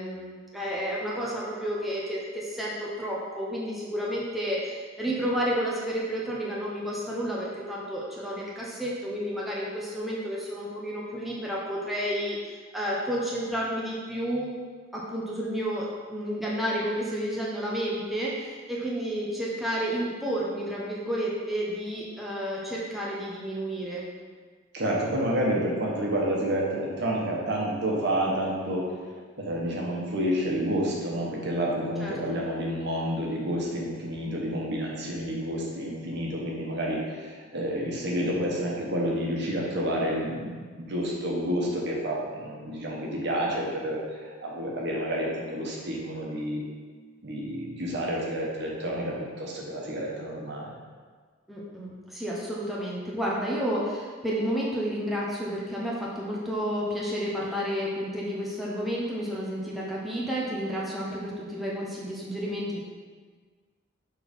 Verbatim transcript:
Mhmm, è è una cosa proprio che che che sento troppo, quindi sicuramente riprovare con la sigaretta elettronica non mi costa nulla perché tanto ce l'ho nel cassetto, quindi magari in questo momento che sono un pochino più libera potrei, ehm, concentrarmi di più appunto sul mio, mhmm, ingannare, come stavi dicendo, la mente e quindi cercare "impormi" tra virgolette di, ehm, cercare di diminuire. Certo, poi magari per quanto riguarda la sigaretta elettronica tanto fa, tanto, ehm, diciamo influisce il gusto, no, perché là poi comunque Certo. parliamo di un mondo di gusto infinito, di combinazioni di gusti infinito, quindi magari, ehm, il segreto può essere anche quello di riuscire a trovare il, mhmm, giusto gusto che fa mhmm, diciamo che ti piace per avo avere magari appunto lo stimolo di di di usare la sigaretta elettronica piuttosto che la sigaretta normale. Mh-mh. Sì, assolutamente. Guarda, io per il momento ti ringrazio perché a me ha fatto molto piacere parlare con te di questo argomento, mi sono sentita capita e ti ringrazio anche per tutti i tuoi consigli e suggerimenti.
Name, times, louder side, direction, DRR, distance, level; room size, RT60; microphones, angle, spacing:
voice 1, 0.0-14.5 14.9-24.1 32.0-32.4 51.5-62.8, equal, ahead, -6 dB, 1.0 m, -31 dB
voice 2, 24.7-28.9 29.4-46.6 47.2-50.7, equal, 55° right, -3 dB, 1.4 m, -29 dB
6.6 x 4.3 x 5.4 m, 1.5 s
head